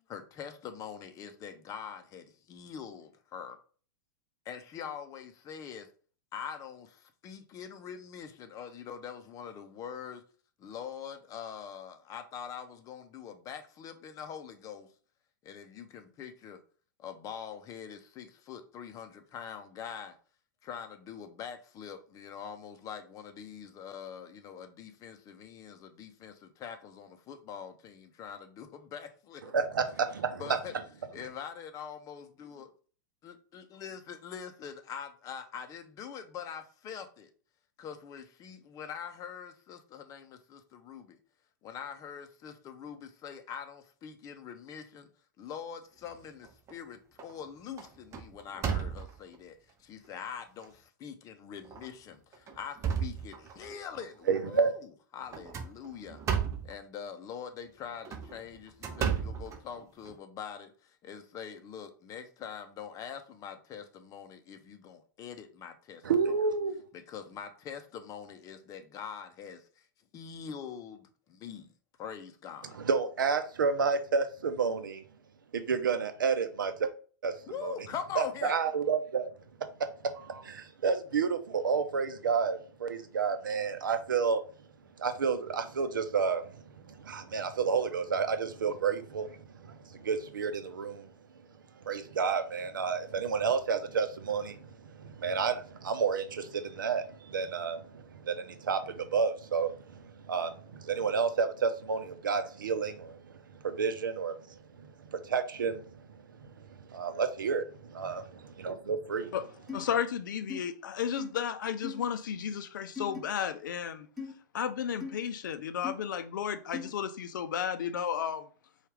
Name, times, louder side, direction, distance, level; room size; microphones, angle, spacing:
voice 1, 0.1-3.5 4.4-5.9 6.3-10.2 10.6-14.9 15.4-16.6 17.0-20.2 20.6-29.5 30.4-30.7 31.1-32.7 33.2-37.3 37.8-41.2 41.6-45.1 45.4-56.2 56.6-66.4 66.9-69.9 70.1-71.7 72.0-72.8 77.5-78.6, left 7 dB, 30° left, 0.7 m, -44 dB
voice 2, 29.5-30.6 54.3-54.7 66.0-66.8 72.7-75.0 75.5-76.9 77.2-77.3 77.6-77.7 78.2-79.3 80.0-84.4 85.0-91.1 91.8-103.2 103.5-106.5 106.9-109.3, right 5 dB, 85° right, 0.6 m, -30 dB
sound 1, 46.1-46.7 47.2-47.4 47.8-49.4 50.0-50.1 50.6-50.7 51.6-51.9 52.3-53.8 55.3-56.8 57.9-60.1, right 7 dB, 30° right, 0.7 m, -34 dB
voice 3, 109.7-114.1 114.5-118.5, left 8 dB, 75° left, 0.5 m, -33 dB
sound 2, 109.7-109.9 110.5-110.6 111.2-111.3 111.8-112.0 113.0-113.2 114.2-114.3 115.0-115.2 115.8-116.0 116.7-116.9, left 5 dB, ahead, 1.0 m, -38 dB
4.4 x 2.4 x 3.3 m
hypercardioid pair, 105°, 11 cm